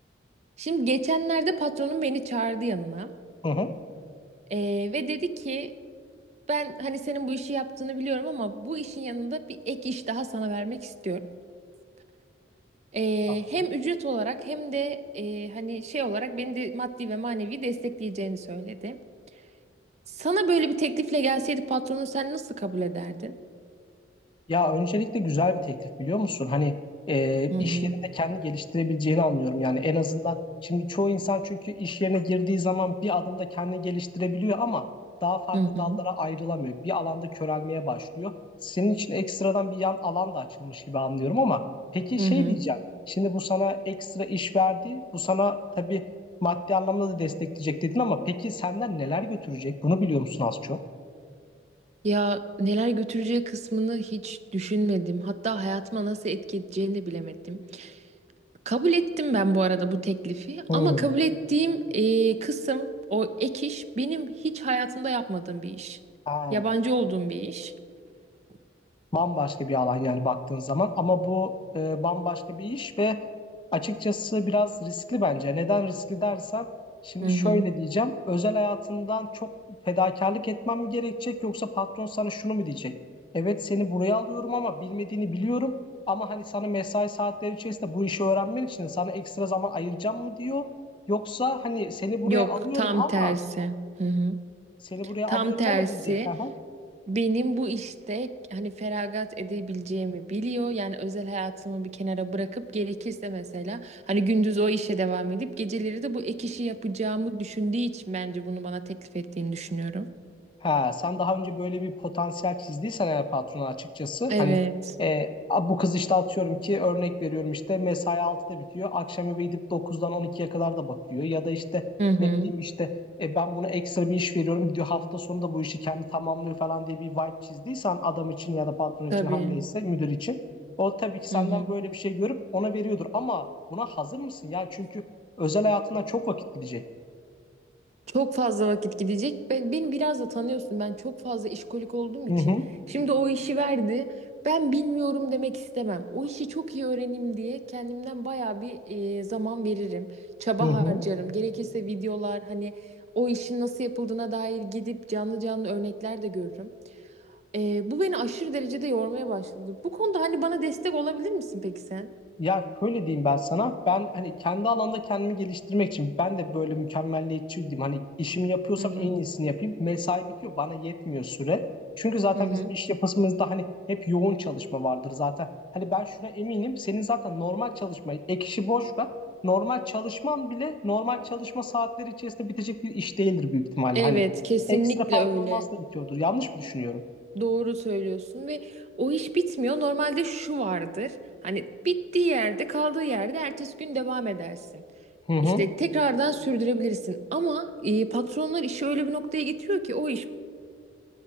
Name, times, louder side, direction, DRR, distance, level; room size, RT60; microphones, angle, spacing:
voice 1, 0.6-3.1 4.5-5.7 6.5-11.2 12.9-19.0 20.1-23.3 27.5-27.9 35.5-36.0 42.2-42.6 52.0-58.0 58.7-66.0 66.5-67.7 77.2-77.7 92.2-92.5 92.7-94.4 95.0-96.3 97.1-110.1 114.3-114.7 122.0-122.5 129.1-129.6 131.3-131.7 138.1-142.5 142.9-144.1 144.4-150.1 150.4-152.7 153.2-156.7 157.5-162.1 168.8-169.1 172.4-172.7 183.9-185.6 187.3-191.1 191.4-194.8 195.4-200.4, right 3 dB, 35° right, 12 dB, 0.5 m, -28 dB
voice 2, 24.5-26.8 27.1-34.8 35.2-38.3 38.6-41.6 41.9-42.8 43.1-46.0 46.4-50.8 60.7-61.1 66.3-66.6 69.1-73.2 73.7-76.7 77.0-79.5 79.9-82.9 83.3-85.7 86.1-90.7 91.1-93.4 94.9-96.0 96.2-96.5 110.6-114.6 115.0-121.9 122.2-130.4 130.8-135.1 135.4-136.8 142.3-142.7 150.6-151.0 162.4-171.6 172.0-179.1 179.4-184.2 184.7-187.0 195.3-195.6, left 2 dB, 25° left, 11 dB, 0.5 m, -28 dB
15.5 x 8.4 x 6.0 m, 2.2 s
head